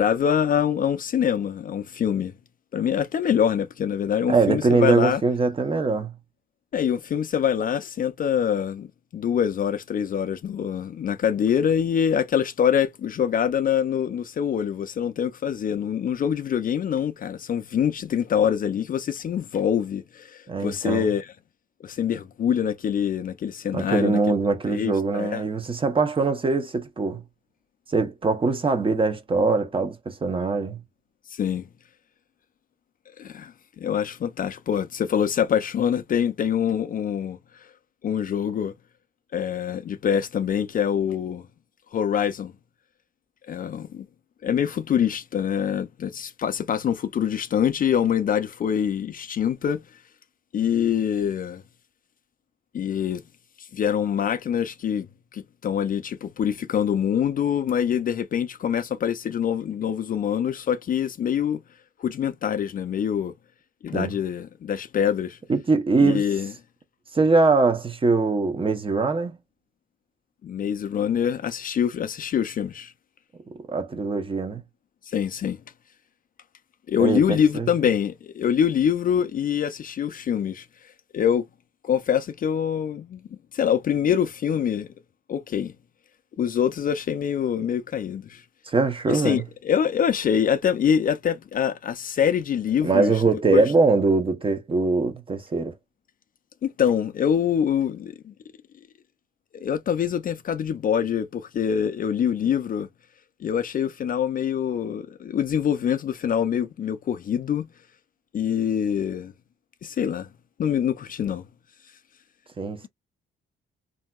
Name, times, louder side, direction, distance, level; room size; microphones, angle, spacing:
voice 1, 0.0-2.3 2.7-5.2 6.7-21.3 21.8-24.2 24.7-25.4 31.3-31.7 33.2-37.7 38.0-38.7 39.3-41.5 41.9-42.5 43.5-44.1 44.4-49.8 50.5-51.6 52.7-53.2 53.6-55.1 55.3-61.6 62.0-63.3 63.8-65.4 66.0-66.5 70.4-72.9 75.1-75.6 76.9-80.7 81.1-81.4 81.8-83.2 83.5-84.9 85.3-85.7 86.4-88.4 89.1-93.1 93.5-93.6 96.6-98.3 99.5-102.9 103.4-107.7 108.3-109.3 109.8-110.3 110.6-111.4, left 8 dB, 45° left, 0.4 m, -25 dB
voice 2, 4.3-6.1 20.5-21.1 23.7-27.2 27.9-30.8 63.9-64.1 65.5-66.2 67.1-69.3 73.5-74.6 77.0-77.7 88.7-89.4 92.8-95.7 112.6-112.9, right 3 dB, 25° right, 0.7 m, -22 dB
3.3 x 2.7 x 2.2 m
cardioid pair, 90°, 20 cm